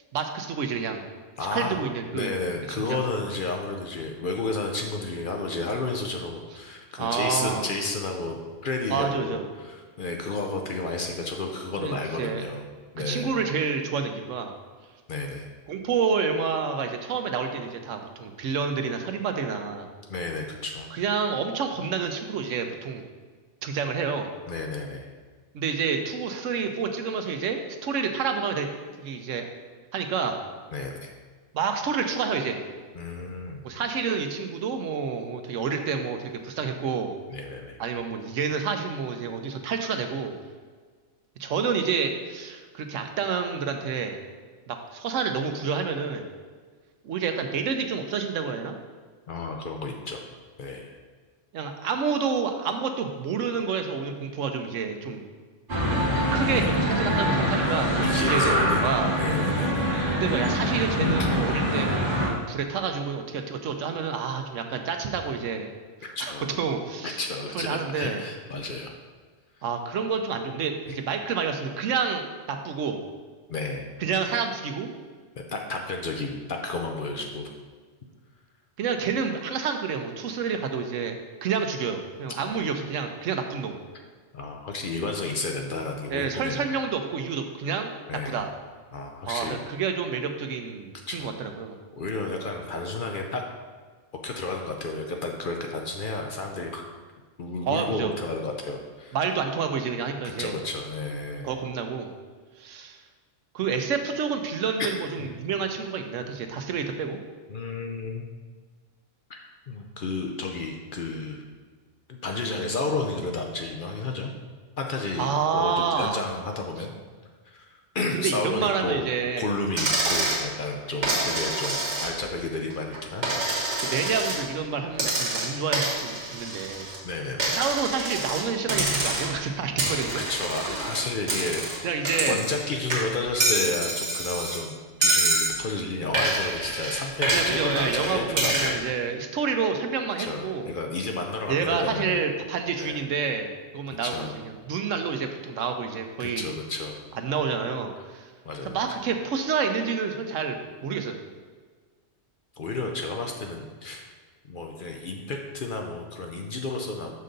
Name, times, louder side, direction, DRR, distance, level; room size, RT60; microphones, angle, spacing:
voice 1, 0.1-1.0 1.5-2.3 2.7-3.0 7.0-7.7 8.9-9.5 11.8-12.4 13.0-14.5 15.7-19.9 20.9-23.0 23.6-24.3 25.5-28.7 29.0-29.5 29.9-30.4 31.5-32.6 33.6-37.1 37.8-40.4 41.4-44.2 44.7-46.3 47.0-48.8 51.5-55.2 55.8-56.0 56.3-59.1 60.1-65.7 66.0-66.3 66.6-67.2 67.5-68.2 69.6-72.2 72.5-73.0 74.0-74.9 78.8-83.8 86.1-87.9 88.3-88.5 89.3-91.8 97.6-98.2 99.1-100.6 101.4-102.1 102.6-103.0 103.5-107.2 115.2-116.2 118.1-119.5 123.8-126.9 127.5-130.2 130.7-130.8 131.8-132.4 135.1-135.2 137.3-140.7 141.5-146.5 147.1-148.3 148.6-150.6 150.8-151.2, right 6 dB, 80° right, 6 dB, 1.0 m, -29 dB
voice 2, 1.4-1.8 2.1-8.4 8.6-12.6 12.9-13.3 15.1-15.5 20.1-20.9 24.5-25.1 30.7-31.1 32.9-33.6 37.3-37.8 49.3-50.2 50.6-51.0 56.3-56.7 58.0-60.0 61.2-61.3 66.2-66.5 67.0-68.9 70.9-71.0 73.5-73.9 75.5-77.5 82.4-82.7 84.3-86.6 88.1-88.4 88.9-89.6 91.1-91.3 91.9-93.4 94.2-96.8 97.4-99.2 100.2-101.5 104.8-104.9 105.2-105.3 107.5-108.2 109.3-111.4 112.1-114.3 114.8-116.9 117.5-119.1 119.4-123.4 127.0-127.6 130.1-131.9 132.2-138.9 140.2-142.2 142.8-143.1 144.0-144.3 146.2-147.0 148.4-148.9 152.6-154.1 154.4-157.1, left 3 dB, 50° left, 2 dB, 0.7 m, -32 dB
sound 1, 55.7-62.3, equal, 45° right, 1.3 m, -24 dB
Coin (dropping), 119.8-120.4 121.0-122.3 122.7-124.4 124.9-127.0 127.4-128.4 128.7-129.4 129.8-132.6 132.9-134.6 135.0-135.5 136.1-138.7, right 2 dB, 65° right, 1.6 m, -26 dB
6.6 x 5.4 x 3.8 m, 1.5 s
omnidirectional pair, 1.3 m